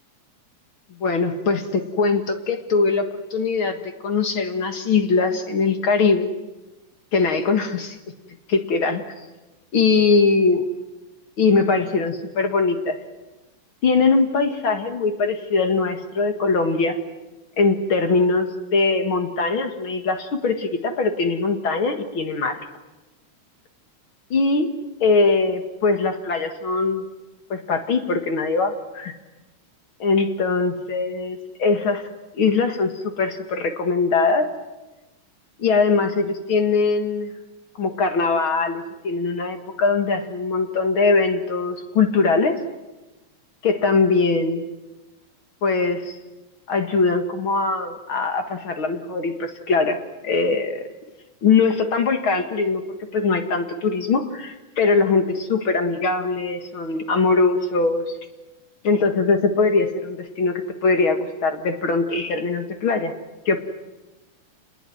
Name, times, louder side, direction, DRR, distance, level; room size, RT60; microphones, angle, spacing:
voice 1, 1.0-3.1 3.3-6.3 7.1-8.0 8.5-9.0 9.7-10.6 11.4-13.0 13.8-17.0 17.6-22.6 24.3-24.7 25.0-27.0 27.5-29.1 30.0-32.0 32.3-34.5 35.6-37.3 37.8-42.6 43.6-44.6 45.6-46.2 46.7-50.8 51.4-58.2 58.8-63.1 63.5-63.6, left 4 dB, 45° left, 6 dB, 2.3 m, -21 dB
28.5 x 20.0 x 9.5 m, 1.1 s
omnidirectional pair, 3.5 m